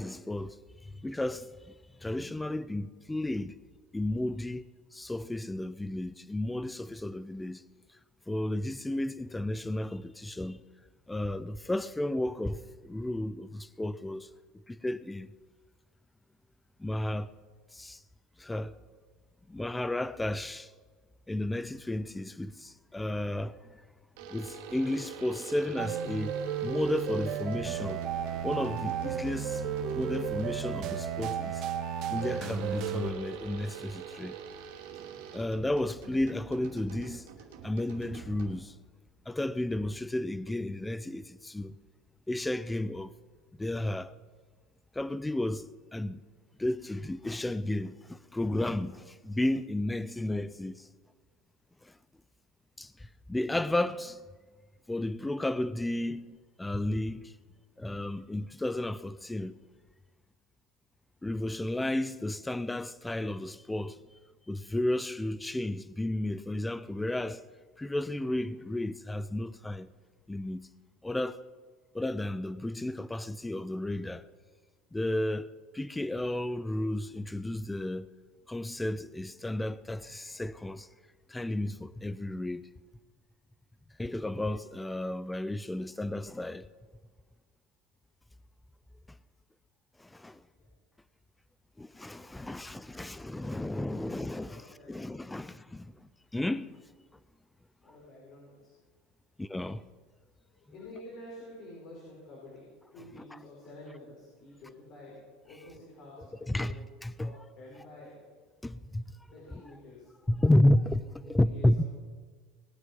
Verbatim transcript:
a sport which has traditionally been played in muddy surface in the village, in muddy surface of the village for legitimate international competition. Uh, the first framework of rule of the sport was repeated in Mahat- Maharashtra in the nineteen twenties with uh, with English sports serving as a model for the formation. One of the easiest model formation of the sport is India Kabaddi Tournament in nineteen twenty-three. Uh, that was played according to these amendment rules after being demonstrated again in the nineteen eighty-two Asian Game of Delhi. Kabaddi was added to the Asian Game program being in nineteen nineties. The advert for the Pro Kabaddi uh, League um, in two thousand fourteen revolutionized the standard style of the sport with various rule changes being made. For example, whereas previously raid raids has no time limit other, other than the breathing capacity of the raider, the P K L rules introduced the concept a standard thirty seconds time limit for every raid. Can you talk about uh, variation, the standard style? Hmm? No. In the international team version of Kabaddi, two teams of seven members, each occupying opposite halves of the field for ten by the team victors. In the case of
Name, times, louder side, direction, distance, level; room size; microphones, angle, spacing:
voice 1, 0.0-3.6 3.9-4.6 4.9-7.6 8.3-10.6 11.1-14.3 14.7-15.3 16.8-17.4 17.7-18.0 18.4-18.8 19.5-20.7 21.3-23.8 24.3-28.0 28.4-31.6 32.1-34.4 35.3-37.3 37.6-38.8 39.3-41.8 42.3-43.1 43.6-44.1 44.9-46.2 46.6-50.9 51.8-52.0 52.8-54.2 54.9-57.3 57.8-59.6 61.2-64.2 64.5-67.4 67.8-69.9 70.3-70.7 71.0-71.5 71.9-74.3 74.9-78.1 78.5-80.9 81.3-82.7 84.0-86.7 89.1-89.2 90.0-90.4 91.8-96.7 99.4-99.8 103.2-103.4 106.5-106.8 107.0-107.4 108.6-109.1 110.3-111.8, left 1 dB, 5° left, 0.4 m, -32 dB
rhythm balls, 24.2-30.8 32.2-38.8, right 7 dB, 80° right, 2.7 m, -46 dB
sound 1, 25.8-33.1, right 7 dB, 45° right, 1.2 m, -33 dB
voice 2, 92.2-93.5 94.4-95.4 97.8-98.7 100.4-105.2 105.4-106.7 107.2-108.2 109.3-110.1 111.2-111.7, left 1 dB, 50° left, 5.2 m, -50 dB
20.0 x 9.5 x 5.4 m
supercardioid pair, 140°, 0 cm